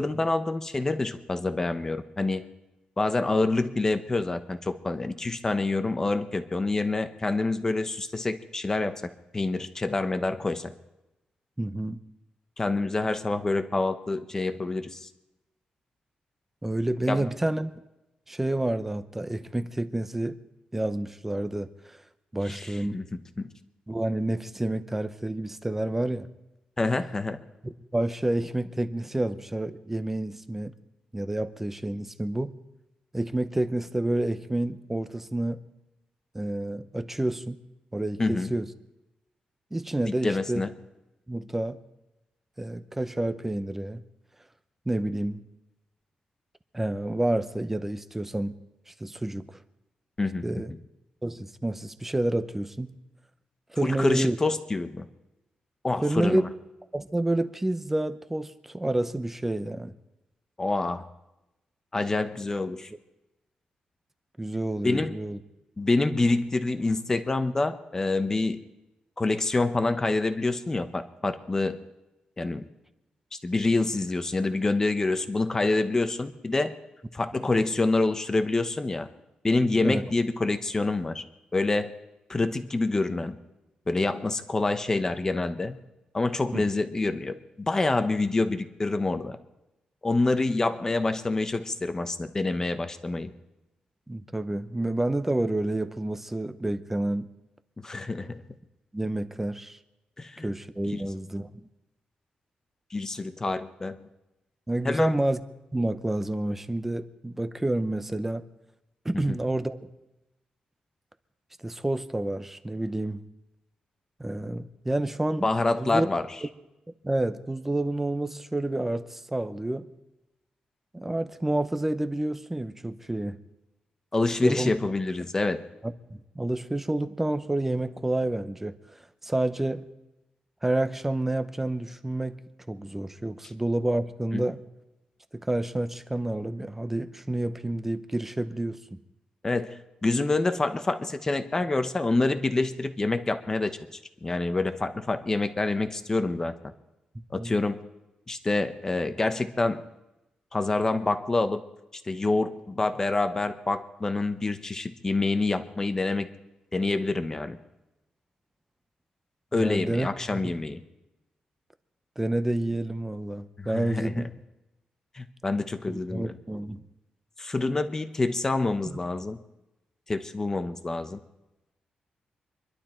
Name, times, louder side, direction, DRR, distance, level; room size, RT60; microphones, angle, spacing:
voice 1, 0.0-2.4 3.0-10.7 12.6-15.1 17.1-17.2 22.4-23.0 26.8-27.4 38.2-38.5 40.1-40.7 50.2-50.5 53.8-55.1 55.8-56.5 60.6-61.1 61.9-62.9 64.8-65.2 65.8-68.6 69.2-71.8 72.4-72.6 73.4-76.7 77.1-79.1 79.4-81.2 81.5-81.9 82.3-83.4 83.9-85.8 86.1-89.4 90.0-93.3 97.8-98.4 100.2-100.5 100.9-101.0 102.9-104.1 104.8-105.2 109.3-109.4 115.4-116.3 124.1-125.6 134.3-134.5 139.4-139.7 140.0-143.8 144.2-146.5 147.3-147.8 148.3-149.8 150.5-151.6 151.9-156.3 156.7-157.6 159.5-160.8 163.6-164.2 165.1-166.4 167.4-169.4 170.1-171.2, left 3 dB, 20° left, 9 dB, 0.9 m, -27 dB
voice 2, 11.6-12.0 16.6-17.7 18.3-20.4 20.7-22.0 22.3-23.0 23.9-26.3 27.9-30.7 31.1-32.5 33.1-35.6 36.3-37.6 37.9-38.7 39.7-40.6 41.3-41.8 42.6-44.0 44.9-45.4 46.7-48.6 49.0-49.6 50.4-50.7 51.2-52.9 53.7-54.4 56.0-56.4 56.9-59.9 64.4-65.4 79.8-80.0 86.5-86.6 94.1-97.3 98.9-99.8 100.4-101.7 104.7-105.4 105.7-108.4 109.0-109.8 111.6-113.2 114.2-116.1 117.0-119.9 120.9-123.4 124.4-124.7 125.8-128.7 129.2-129.9 130.6-132.4 132.7-134.6 135.3-139.0 147.4-147.5 159.5-160.5 162.2-164.3 165.9-166.8 168.9-169.0, right 1 dB, 10° right, 11 dB, 0.7 m, -29 dB
25.5 x 11.5 x 4.4 m, 0.95 s
wide cardioid pair, 160°, 3 cm